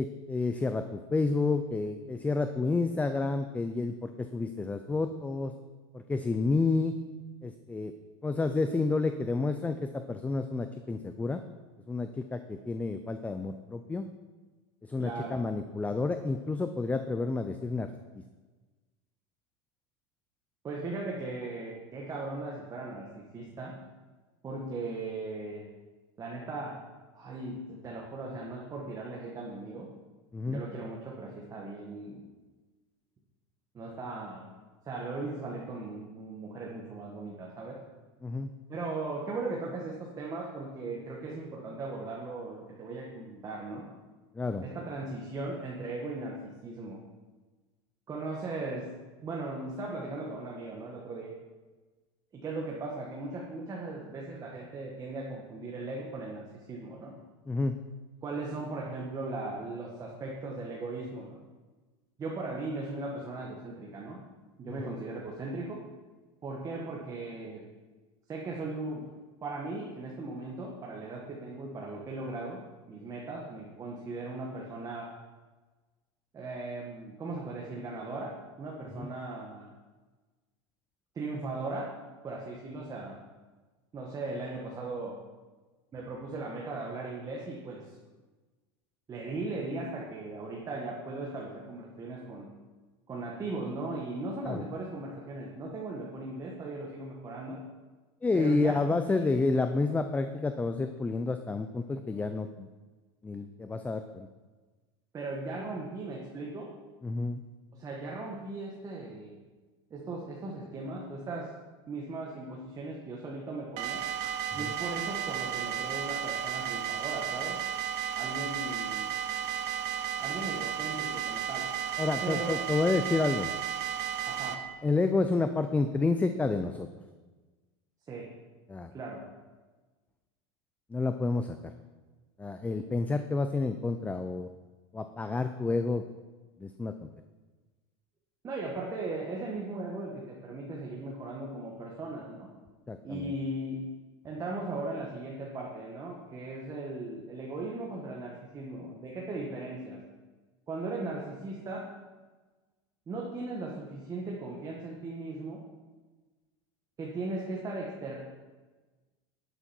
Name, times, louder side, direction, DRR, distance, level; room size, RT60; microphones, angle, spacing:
voice 1, 0.0-5.5 5.9-7.0 7.4-7.9 8.2-11.4 11.9-14.0 14.8-17.9 30.3-30.6 38.2-38.5 44.3-44.7 57.5-57.7 64.7-64.9 79.0-79.1 94.4-94.6 98.2-102.7 103.2-104.3 107.0-107.4 122.0-123.5 124.8-126.9 128.7-128.9 130.9-131.7 132.4-134.5 134.9-136.0 136.6-137.1 142.9-143.3, left 3 dB, 10° left, 8 dB, 0.5 m, -30 dB
voice 2, 15.0-15.4 20.6-23.8 24.4-25.6 26.2-26.8 27.1-29.9 30.5-32.2 33.7-34.5 34.9-37.8 38.7-43.9 44.6-47.0 48.1-48.9 49.2-51.3 52.3-57.1 58.2-61.4 62.2-64.2 64.6-65.8 66.4-67.6 68.3-69.1 69.4-72.6 72.9-75.1 76.3-79.7 81.2-81.9 82.2-83.2 83.9-85.2 85.9-87.8 89.1-92.5 93.1-97.6 98.3-99.4 105.1-106.7 107.7-109.4 109.9-111.5 111.9-114.0 114.5-117.6 118.2-119.1 120.2-121.7 122.2-122.5 124.3-124.6 128.1-128.3 128.9-129.2 138.4-142.5 143.0-143.8 144.2-150.0 150.7-151.9 153.1-155.6 157.0-158.2, right 2 dB, 25° right, -2 dB, 1.7 m, -38 dB
sound 1, 113.8-124.6, right 9 dB, 55° right, 1.0 m, -33 dB
12.0 x 8.8 x 4.5 m, 1.3 s
supercardioid pair, 125°, 13 cm